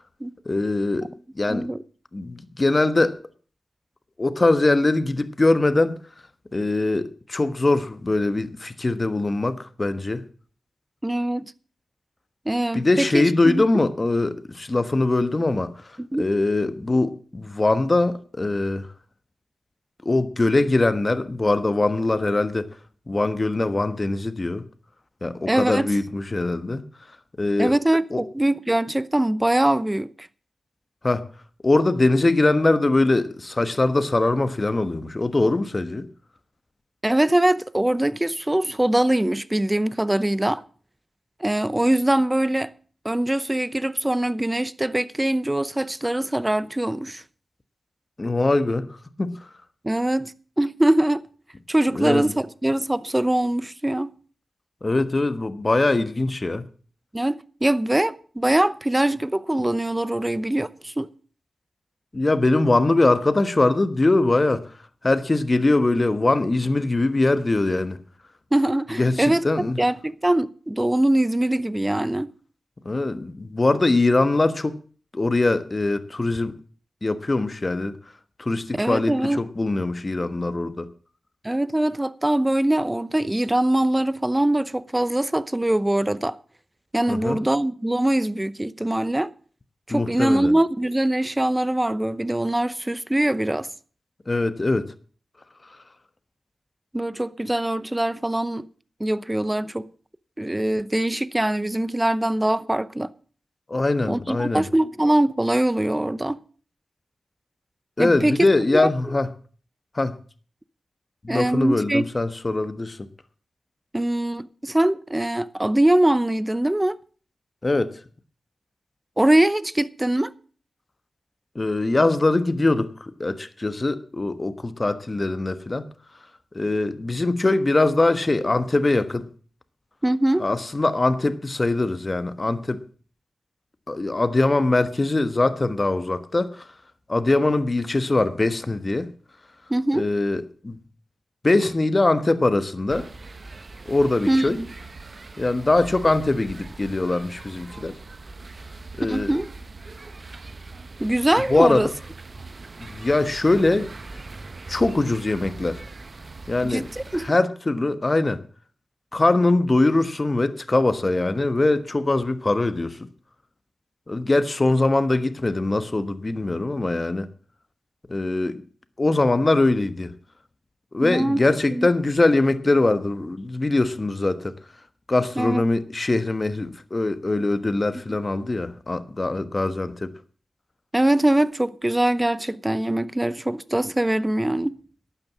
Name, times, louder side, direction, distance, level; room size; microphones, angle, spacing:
voice 1, 0.4-1.1 1.4-1.7 2.1-3.2 4.2-6.0 6.5-10.2 12.7-15.7 16.2-18.9 20.0-22.7 23.1-24.6 25.2-26.8 27.4-27.8 28.1-28.2 31.0-31.3 31.6-36.0 48.2-48.9 49.2-49.4 51.9-52.3 54.8-56.7 62.1-64.6 65.0-68.0 69.0-69.8 72.8-74.8 75.1-76.5 77.0-78.0 78.4-80.9 87.1-87.4 89.9-90.5 94.3-94.9 103.7-104.6 108.0-109.3 109.9-110.2 111.2-113.0 117.6-117.9 121.5-125.8 126.5-129.3 130.4-132.8 133.9-136.7 137.1-139.1 139.9-140.8 141.4-143.1 143.9-144.6 145.4-147.9 149.0-149.3 151.5-151.9 152.8-153.9 154.7-155.8 156.5-156.9 157.1-158.4 159.1-163.0 164.1-167.3 168.1-168.6 169.0-170.1 170.9-174.5 175.1-180.1, left 2 dB, 35° left, 1.3 m, -22 dB
voice 2, 1.5-1.8 11.0-11.5 12.5-13.6 16.0-16.3 25.5-25.9 27.6-30.3 37.0-40.6 41.4-42.7 43.0-47.2 49.8-51.3 51.7-54.1 57.1-61.1 68.5-69.4 69.8-72.3 78.8-79.4 81.4-86.4 86.9-89.3 89.9-93.7 96.9-98.7 99.0-99.9 100.4-103.1 104.1-106.4 108.0-108.4 108.7-108.9 111.3-112.0 113.9-117.0 119.2-120.3 130.0-130.5 139.7-140.1 144.3-144.7 149.1-149.5 151.0-151.9 156.6-157.2 171.0-171.4 171.7-171.9 175.4-175.6 180.9-184.8, right 1 dB, 15° right, 0.8 m, -22 dB
sound 1, 142.9-157.3, right 3 dB, 50° right, 1.1 m, -41 dB
12.0 x 8.8 x 7.4 m
cardioid pair, 65°, 0 cm